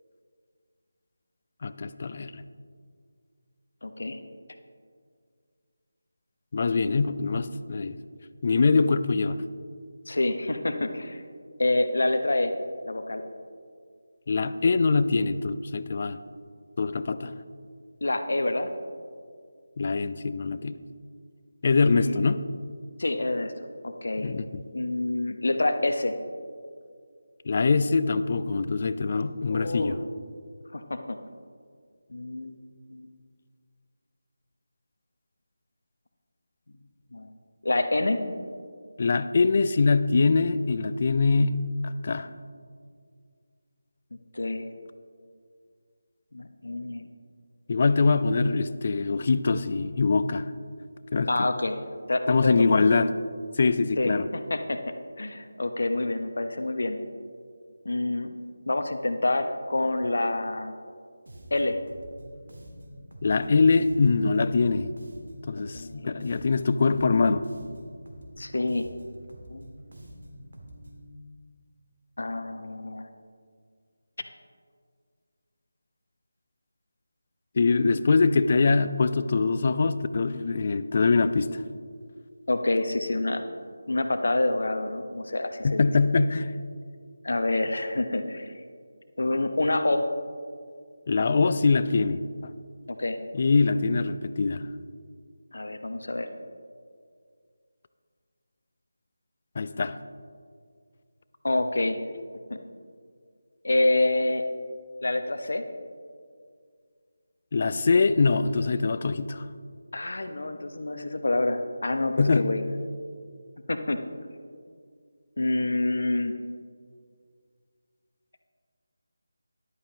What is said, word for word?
Acá está la R. Ok. Vas bien, ¿eh? Porque nomás eh, ni medio cuerpo llevas. Sí. eh, la letra E, la vocal. La E no la tiene, entonces pues ahí te va tu otra pata. La E, ¿verdad? La E en sí no la tienes. Es de Ernesto, ¿no? Sí, es de Ernesto. Ok. mm, letra S. La S tampoco, entonces ahí te va un bracillo. ¿La N? La N sí la tiene y la tiene acá. Ok. La N. Igual te voy a poner este, ojitos y, y boca. Ah, ok. Estamos en igualdad. Sí, sí, sí, sí. Claro. Ok, muy bien, me parece muy bien. Mm, vamos a intentar con la L. La L no la tiene. Entonces ya, ya tienes tu cuerpo armado. Sí. Ah. Y después de que te haya puesto tus dos ojos, te doy, eh, te doy una pista. Ok, sí, sí, una, una patada de dorado, ¿no? O sea, así se dice. A ver. Una O. La O sí la tiene. Ok. Y la tiene repetida. A ver, vamos a ver. Ahí está. Ok. Eh, ¿la letra C? La C, no, entonces ahí te va tu ojito. Ay, no, entonces no es esa palabra. Ah, no, pues qué güey. mm.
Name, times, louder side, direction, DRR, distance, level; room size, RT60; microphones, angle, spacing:
voice 1, 1.6-2.4 6.5-8.0 8.4-9.4 14.3-16.2 16.8-17.3 19.8-20.7 21.6-22.4 24.2-24.6 27.5-30.0 39.0-41.6 41.8-42.3 47.7-50.5 51.1-51.5 52.3-53.1 53.6-54.3 63.2-64.9 65.5-67.5 77.6-81.6 85.6-86.6 91.1-92.2 93.3-94.6 99.6-100.0 107.5-109.5 112.2-112.5, left 4 dB, 40° left, 13 dB, 0.4 m, -23 dB
voice 2, 3.8-4.2 10.1-11.2 11.6-12.5 12.8-13.2 18.0-18.7 21.9-22.2 23.0-23.5 23.8-24.3 24.7-26.1 29.5-30.0 30.7-31.2 32.1-32.6 32.9-33.1 37.1-37.3 37.6-38.2 44.3-44.6 46.3-47.1 51.3-52.8 54.0-54.2 54.5-54.8 55.2-57.0 57.8-58.3 58.7-60.8 61.5-61.8 65.5-66.2 68.4-68.9 69.5-69.7 72.2-73.1 77.7-78.2 82.5-83.4 83.9-85.9 87.2-88.5 89.2-90.1 92.9-93.2 95.5-96.3 101.4-102.0 102.5-102.6 103.6-104.4 105.0-105.6 109.9-112.6 113.7-114.0 115.4-116.3, left 2 dB, 60° left, 8 dB, 0.9 m, -27 dB
Bass guitar, 61.3-71.1, equal, 60° right, 1.6 m, -46 dB
13.5 x 11.0 x 2.9 m, 2.1 s
figure-of-eight pair, 160°, 0 cm